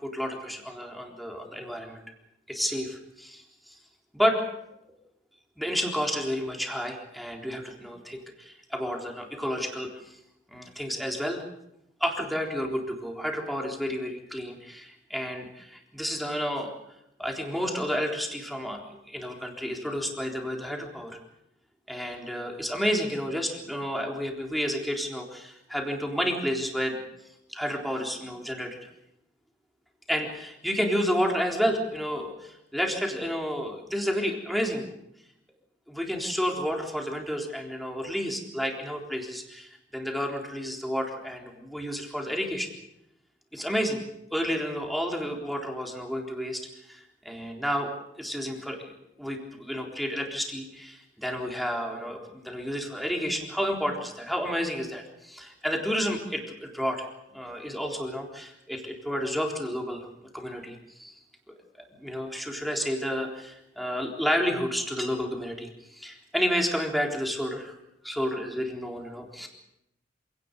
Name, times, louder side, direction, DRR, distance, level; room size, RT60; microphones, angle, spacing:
voice 1, 0.0-2.0 2.5-3.4 4.1-4.4 5.6-9.9 10.5-11.4 12.0-16.7 17.2-18.8 19.1-21.2 21.9-27.0 27.5-28.8 30.1-34.9 35.9-42.7 43.5-44.0 44.3-46.6 46.9-47.9 48.2-48.9 49.2-57.1 57.3-60.1 60.3-61.1 61.7-67.7 68.0-69.5, equal, ahead, 1 dB, 3.8 m, -30 dB
27.0 x 18.0 x 6.8 m, 0.83 s
head